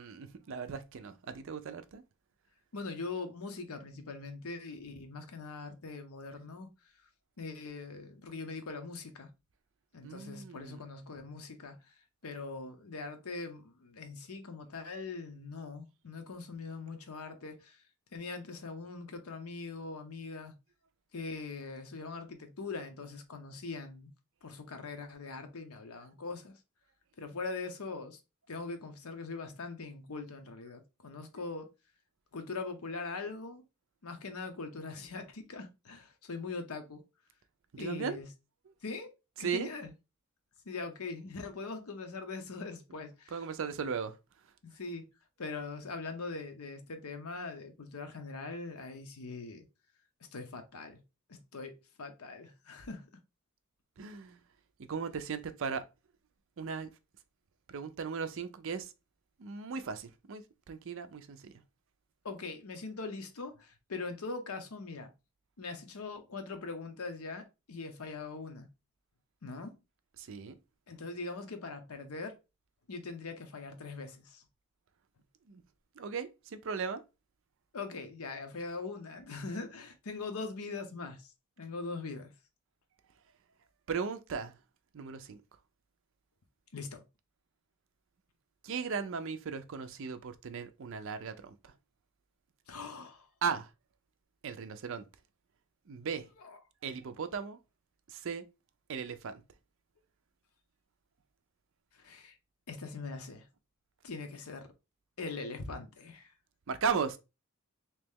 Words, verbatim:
Mm, la verdad es que no. ¿A ti te gusta el arte? Bueno, yo música principalmente y, y más que nada arte moderno, eh, porque yo me dedico a la música, entonces por eso Mm, conozco de música, pero de arte en sí como tal, no, no he consumido mucho arte. Tenía antes algún que otro amigo o amiga que estudiaban arquitectura, entonces conocían por su carrera de arte y me hablaban cosas, pero fuera de eso, tengo que confesar que soy bastante inculto en realidad. Conozco cultura popular algo, más que nada cultura asiática. Soy muy otaku. ¿Yo Y también? es- ¿sí? ¡Qué Sí. genial! Sí, ya, ok. Podemos conversar de eso después. Puedo conversar de eso luego. Sí, pero hablando de, de este tema de cultura general, ahí sí estoy fatal. Estoy fatal. ¿Y cómo te sientes para una pregunta número cinco que es muy fácil, muy tranquila, muy sencilla? Ok, me siento listo, pero en todo caso, mira, me has hecho cuatro preguntas ya y he fallado una, ¿no? Sí. Entonces digamos que para perder yo tendría que fallar tres veces. Ok, sin problema. Ok, ya he fallado una. Entonces, tengo dos vidas más. Tengo dos vidas. Pregunta número cinco. Listo. ¿Qué gran mamífero es conocido por tener una larga trompa? A. El rinoceronte. B. El hipopótamo. C. El elefante. Esta sí me la sé. Tiene que ser el elefante. ¡Marcamos!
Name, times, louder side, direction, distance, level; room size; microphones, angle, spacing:
voice 1, 0.0-2.0 10.0-10.8 37.7-38.2 39.4-39.7 42.9-44.1 54.0-54.4 54.8-55.8 56.6-56.9 57.7-58.9 59.4-61.5 70.2-70.6 75.5-75.6 76.0-77.0 83.9-84.5 84.9-85.4 88.6-91.7 93.4-93.7 94.4-95.0 95.9-96.3 96.8-97.6 98.1-98.4 98.9-99.4 106.7-107.2, right 6 dB, 60° right, 0.4 m, -37 dB
voice 2, 2.7-6.7 7.4-9.3 9.9-11.9 12.2-17.8 18.1-20.5 21.1-24.1 24.4-26.6 27.2-28.2 28.5-31.7 32.3-33.6 34.0-37.0 37.8-38.3 38.8-39.1 39.4-39.9 40.7-43.4 44.6-45.1 45.4-49.6 50.3-51.0 51.3-53.1 62.2-65.1 65.6-68.7 69.4-69.8 70.9-72.4 72.9-74.4 77.7-81.3 81.6-82.3 86.7-87.0 92.7-93.3 96.4-96.6 102.0-102.4 102.7-103.5 104.0-104.7 105.2-106.3, left 3 dB, 75° left, 0.7 m, -42 dB
3.2 x 2.9 x 3.5 m
head